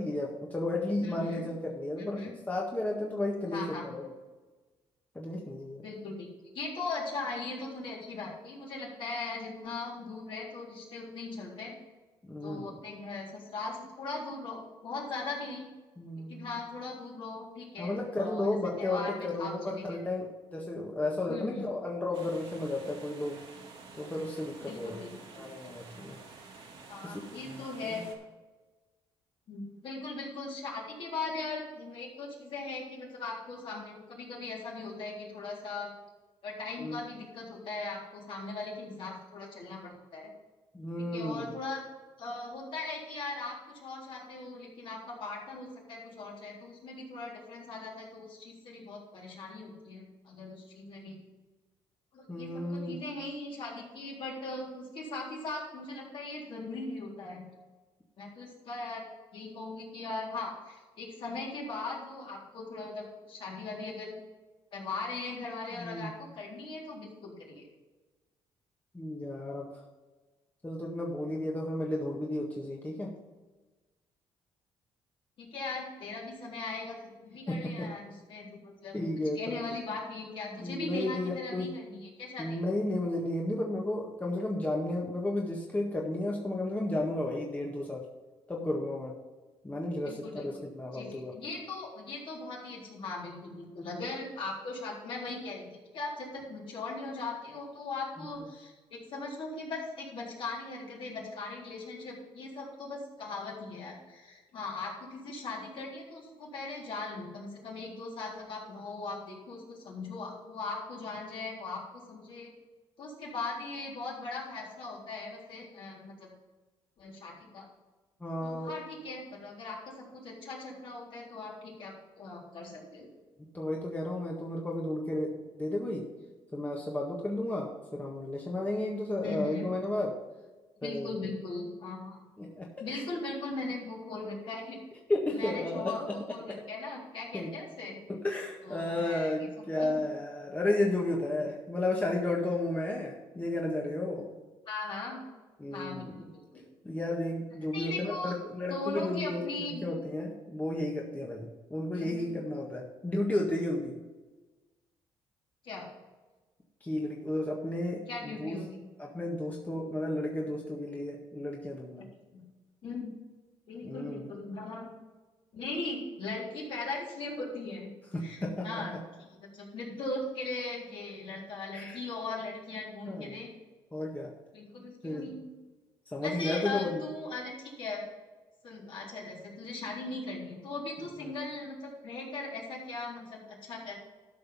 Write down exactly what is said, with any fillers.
चलो एटलीस्ट मान लीजिए कर लिया, पर साथ में रहते तो भाई कर हाँ हाँ एटलीस्ट नहीं है। बिल्कुल बिल्कुल, ये तो अच्छा है, ये तो तूने अच्छी बात की। मुझे लगता है जितना हम दूर रहे तो रिश्ते उतने ही चलते हैं। तो हम्म, अपने घर ससुराल से थोड़ा दूर रहो, बहुत ज्यादा भी नहीं, लेकिन हम्म। हाँ थोड़ा दूर रहो, ठीक हाँ है। मतलब कर लो, और जैसे बातें बातें त्योहार में कर तो लो, आप पर चले हर गए। टाइम जैसे ऐसा हो जाता है ना हम्म कि हम्म। अंडर ऑब्जर्वेशन हो जाता है कोई लोग, तो फिर उससे दिक्कत हो बिल्कुल बिल्कुल। जाती है। हाँ ये किसी तो है। बिल्कुल बिल्कुल, शादी के बाद यार एक दो चीजें हैं कि मतलब आपको सामने कभी कभी ऐसा भी होता है कि थोड़ा सा टाइम का भी दिक्कत होता है, आपको सामने वाले के हिसाब से थोड़ा चलना पड़ता है। ठीक है, और हम्म, थोड़ा अ, होता है कि यार आप कुछ और चाहते हो लेकिन आपका पार्टनर हो सकता है कुछ और चाहे, तो उसमें भी थोड़ा डिफरेंस आ जाता है, तो उस चीज से भी बहुत परेशानी होती है अगर उस चीज में भी। तो ये सब तो हम्म। चीजें हैं ही शादी की, बट उसके साथ ही साथ मुझे लगता है ये जरूरी भी होता है। मैं तो इसका यार यही कहूंगी कि यार हाँ, एक समय के बाद वो आपको थोड़ा मतलब शादी वादी अगर करवा रहे हैं घर वाले और अगर हम्म। आपको करनी है तो बिल्कुल करिए। यार अब चल, तुमने बोल ही दिया तो फिर मेरे लिए ढूंढ भी दियो अच्छी सी, ठीक है। ठीक है यार, तेरा भी समय आएगा तो तू भी कर लेना यार, उसमें तो मतलब ठीक कुछ है कहने पर, वाली बात नहीं है। क्या तुझे भी नहीं कहीं नहीं, आगे अब तेरा कोई नहीं करनी है क्या शादी? नहीं नहीं, मुझे नहीं करनी, पर मेरे को कम से कम जानने, मेरे को भी जिसके करनी है उसको मैं कम से कम जानूंगा भाई, डेढ़ दो साल, तब करूंगा मैं मैं नहीं कर बिल्कुल सकता रिस्क बिल्कुल। इतना जी फालतू जी, का। ये तो ये तो बहुत ही अच्छी, हाँ बिल्कुल बिल्कुल। अगर आपको शादी, मैं वही कह रही थी कि आप जब तक मैच्योर नहीं हो जाते हो तो आप हम्म, एक समझ लो कि बस एक बचकानी हरकतें, बचकानी रिलेशनशिप, ये सब तो बस कहावत ही है यार। हाँ, आपको किसी से शादी करनी है तो उसको पहले जान लो, कम से कम एक दो साल तक आप रहो, आप देखो उसको, समझो, वो आपको जान जाए, वो आपको समझे, तो उसके बाद ही ये बहुत बड़ा फैसला होता है वैसे, अ, मतलब अ, शादी का। तो हाँ। हाँ ठीक है, पर अगर आपका सब कुछ अच्छा चल रहा होता है तो आप ठीक है, आप अ, कर सकते हो। तो वही तो कह रहा हूँ मैं, तू मेरे को अभी ढूंढ के दे दे कोई, फिर मैं उससे बात बात कर लूंगा, फिर हम रिलेशन में आ जाएंगे एक दो सा- हम्म अ, एक दो हम्म। महीने बाद बिल्कुल फिर। बिल्कुल, हाँ हाँ। बिल्कुल बिल्कुल, मैंने वो खोल रखा है। मैंने जो वो खोल रखा है ना, क्या कहते हैं उसे, आ, तो मैं ये सब क्या तो यार, अरे ये जो भी होता है, मतलब शादी डॉट कॉम हूँ मैं, ये कहना चाह रही हो। हाँ हाँ हाँ बिल्कुल बिल्कुल। हम्म। यार ये जो भी नहीं होता है ना, देखो, लड़कों लड़कों की दोनों जो भी की अपनी, लड़कियां होती हैं, वो यही करती हैं भाई, उनको हम्म यही हम्म, करना होता है, ड्यूटी होती है ये उनकी, क्या कि लड़की उस अपने क्या ड्यूटी दोस्त, होगी? अपने दोस्तों मतलब लड़के दोस्तों के लिए लड़कियां ढूंढना। हम्म, बिल्कुल हम्म। बिल्कुल, हाँ। यही लड़की पैदा इसलिए होती है, हाँ, कि मतलब अपने दोस्त के लिए ये लड़का लड़की और लड़कियां ढूंढ के हाँ, दे। और क्या। बिल्कुल क्यों फिर नहीं। समझ वैसे गया तू तो अ, बंदी। तू अगर ठीक है, सुन, अच्छा जैसे तुझे शादी नहीं करनी है तो अभी तू हाँ। सिंगल मतलब रहकर ऐसा क्या मतलब अच्छा कर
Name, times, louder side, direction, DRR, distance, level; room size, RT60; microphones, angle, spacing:
voice 1, 0.0-4.0 5.1-5.8 12.2-12.7 16.0-16.6 17.8-23.4 23.9-24.9 25.4-26.2 27.0-28.0 36.8-37.0 40.7-41.6 52.3-53.0 65.8-66.1 68.9-69.7 70.6-73.1 77.5-77.9 78.9-79.6 80.5-81.7 82.4-88.0 88.5-89.1 89.6-91.3 98.2-98.3 118.2-118.7 123.5-126.1 126.5-130.2 130.8-131.3 132.4-133.2 135.1-136.6 137.3-137.5 138.1-144.3 145.6-146.2 146.8-154.0 156.8-158.6 159.0-162.1 163.8-164.3 168.1-169.0 171.7-172.0 173.1-173.4 173.9-174.3 175.0-175.4 176.1-177.1 181.2-181.3, left 1 dB, 15° left, -2 dB, 1.7 m, -33 dB
voice 2, 1.0-1.4 2.0-2.3 3.5-3.9 5.8-6.3 6.5-11.7 12.4-15.7 16.3-18.5 18.8-19.1 19.4-20.0 21.3-21.7 24.6-25.1 25.4-25.5 26.9-28.0 29.5-35.9 36.4-40.3 41.1-41.8 42.2-51.2 52.1-57.5 58.2-59.1 59.3-64.1 64.7-67.7 75.4-78.9 79.4-82.6 90.0-90.6 90.9-112.5 113.0-116.3 117.0-117.7 118.4-123.1 129.2-129.7 130.8-132.2 132.8-134.8 135.3-138.0 138.6-139.3 139.8-139.9 144.7-145.2 145.7-146.6 147.7-148.3 148.7-149.9 151.9-152.3 155.6-155.9 158.1-158.8 162.3-162.4 162.8-163.1 163.7-164.9 165.5-167.9 168.2-169.0 169.4-173.5 174.5-175.4 176.2-178.0 178.6-184.0, left 3 dB, 60° left, -4 dB, 3.9 m, -39 dB
sound 1, 22.1-28.2, right 4 dB, 65° right, 2.4 m, -50 dB
13.0 x 5.5 x 5.5 m, 1.2 s
cardioid pair, 85°, 10 cm